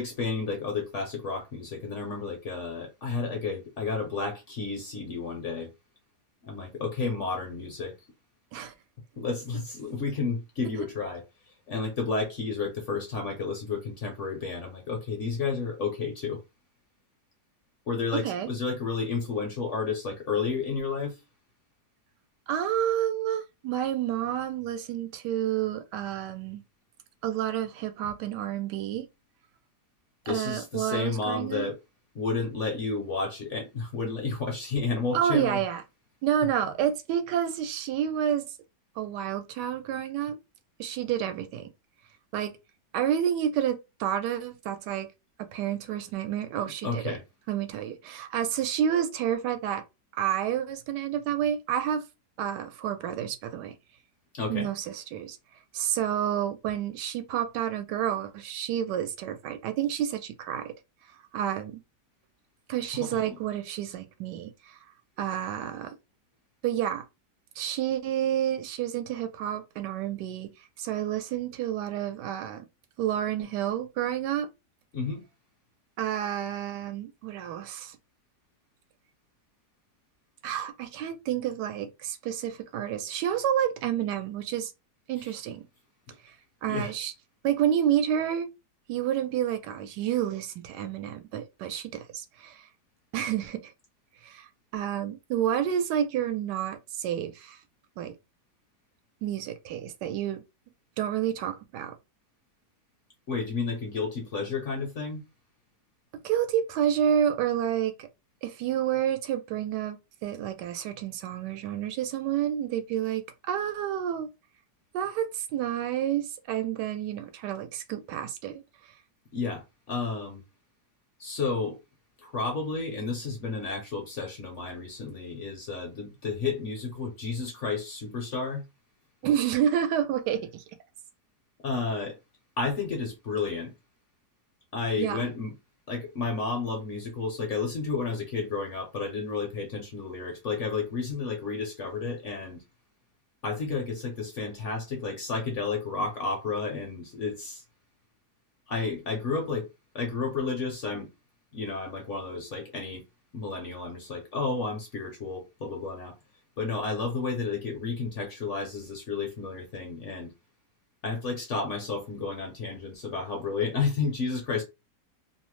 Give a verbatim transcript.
expanding like other classic rock music, and then I remember like uh, I had like a I got a Black Keys C D one day. I'm like, okay, modern music, let's let's we can give you a try. And like the Black Keys were like the first time I could listen to a contemporary band. I'm like, okay, these guys are okay too. Were there like okay. was there like a really influential artist like earlier in your life? Um, my mom listened to um a lot of hip hop and R and B. This uh, is the same mom that wouldn't let you watch it, wouldn't let you watch the Animal oh, Channel. Oh yeah, yeah. No, no, it's because she was a wild child growing up. She did everything, like everything you could have thought of. That's like a parent's worst nightmare. Oh, she did okay. it. Let me tell you. Uh, so she was terrified that I was gonna end up that way. I have uh four brothers, by the way. Okay. No sisters. So when she popped out a girl, she was terrified. I think she said she cried, um, because she's oh. like, what if she's like me? Uh, but yeah, she she was into hip hop and R and B. So I listened to a lot of uh Lauryn Hill growing up. Mm-hmm. Um, what else? I can't think of like specific artists. She also liked Eminem, which is interesting. Uh, yeah. she, like when you meet her, you wouldn't be like, "Oh, you listen to Eminem," but but she does. um, what is like your not safe like music taste that you don't really talk about? Wait, do you mean like a guilty pleasure kind of thing? A guilty pleasure, or like if you were to bring up that like a certain song or genre to someone, they'd be like, "Oh, that's nice," and then you know try to like scoot past it. Yeah. Um. So probably, and this has been an actual obsession of mine recently, is uh, the the hit musical Jesus Christ Superstar. Wait. Yes. Uh, I think it is brilliant. I yeah. went. Like, my mom loved musicals. Like, I listened to it when I was a kid growing up, but I didn't really pay attention to the lyrics. But, like, I've, like, recently, like, rediscovered it, and I think, like, it's, like, this fantastic, like, psychedelic rock opera, and it's... I I grew up, like, I grew up religious. I'm, you know, I'm, like, one of those, like, any millennial. I'm just like, oh, I'm spiritual, blah, blah, blah now. But, no, I love the way that, like, it recontextualizes this really familiar thing, and I have to, like, stop myself from going on tangents about how brilliant I think Jesus Christ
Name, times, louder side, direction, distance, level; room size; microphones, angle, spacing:
voice 1, 0.0-5.7 6.4-8.0 9.2-11.2 11.7-16.4 17.9-21.2 30.2-31.8 32.1-35.6 46.8-47.2 54.3-54.7 63.0-63.2 74.9-75.2 86.6-86.9 103.3-105.2 119.3-120.4 121.2-121.8 122.2-128.6 131.6-132.2 132.6-133.7 134.7-135.5 135.9-142.6 143.4-147.6 148.7-149.7 149.9-151.1 151.5-153.0 153.3-156.1 156.6-160.3 161.0-164.6, left 4 dB, 60° left, 0.8 m, -31 dB
voice 2, 18.1-18.5 22.5-26.6 27.2-29.1 30.3-31.7 35.1-35.8 36.2-38.5 39.0-40.4 40.8-41.7 42.3-42.5 42.9-45.1 45.5-47.2 47.5-49.8 50.1-52.0 52.4-53.7 54.5-55.4 55.7-60.7 61.3-61.8 62.7-64.8 65.2-65.9 66.6-67.0 67.6-70.5 70.8-72.6 73.0-74.5 76.0-78.0 80.4-84.7 85.1-85.6 86.6-87.1 87.4-88.5 88.9-92.7 93.1-93.7 94.2-97.6 98.0-98.1 99.2-100.4 101.0-102.0 106.1-108.1 108.4-114.3 114.9-118.6 129.2-130.6 135.0-135.2, right 10 dB, 80° right, 1.2 m, -29 dB
2.9 x 2.0 x 3.0 m
omnidirectional pair, 1.8 m